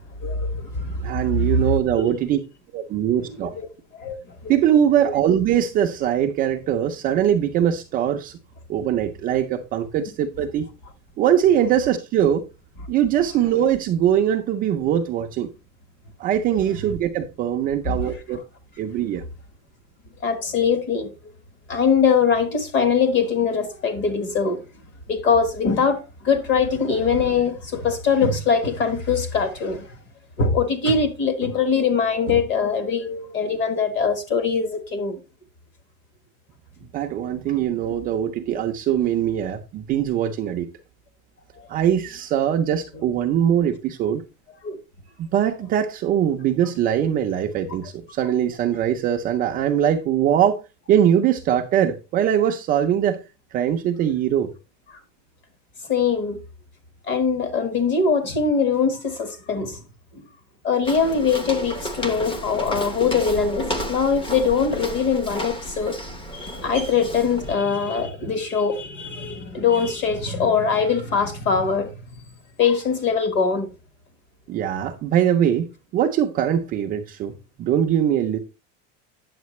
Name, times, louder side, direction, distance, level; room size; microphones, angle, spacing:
voice 1, 0.2-1.6 2.0-2.1 3.2-4.5 17.9-18.0 20.2-21.3 21.7-24.6 25.1-29.9 30.4-35.2 41.6-41.7 42.9-43.0 44.6-44.8 55.9-56.4 57.0-59.8 60.6-66.0 66.6-71.9 72.6-73.7, left 5 dB, 30° left, 1.4 m, -22 dB
voice 2, 1.0-2.4 2.7-3.5 4.5-8.4 8.7-10.6 11.2-12.4 12.9-15.5 16.2-18.4 18.8-19.2 36.9-40.7 41.7-44.2 45.2-50.6 50.9-53.2 53.5-54.5 74.5-78.4, right 10 dB, 25° right, 0.5 m, -22 dB
Walk footsteps, 60.9-67.6, equal, 15° left, 0.8 m, -32 dB
9.4 x 7.3 x 3.1 m
supercardioid pair, 165°, 35 cm